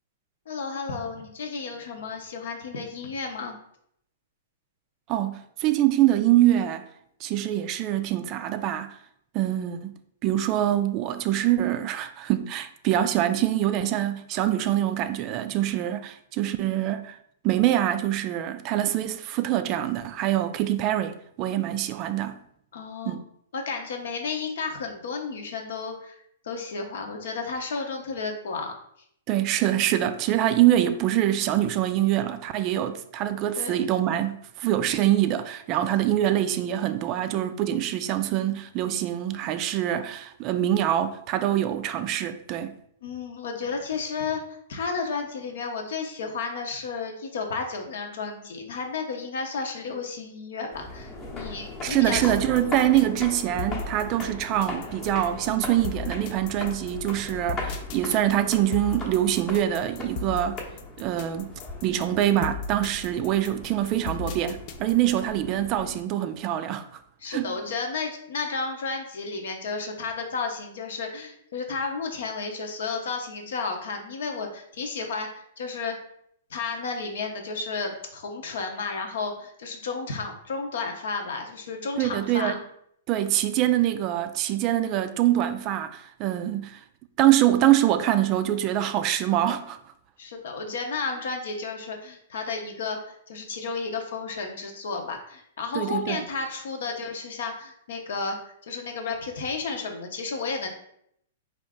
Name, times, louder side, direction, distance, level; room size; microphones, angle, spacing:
voice 1, 0.5-3.6 22.7-23.2 23.5-28.7 33.6-33.8 43.0-52.3 52.6-52.9 67.2-76.0 76.5-82.5 90.2-100.7, left 4 dB, 70° left, 0.8 m, -32 dB
voice 2, 5.1-6.8 7.2-9.0 9.3-10.0 10.2-17.2 17.4-22.4 23.1-23.2 29.3-42.7 51.8-60.6 61.0-66.9 67.3-67.5 82.0-82.6 83.1-86.8 87.2-89.8 95.7-96.2, right 12 dB, 40° right, 0.3 m, -24 dB
sound 1, 50.7-66.0, left 3 dB, 25° left, 0.8 m, -39 dB
sound 2, 52.1-65.3, left 4 dB, 50° left, 0.4 m, -37 dB
3.9 x 2.4 x 3.6 m
hypercardioid pair, 125°, 0 cm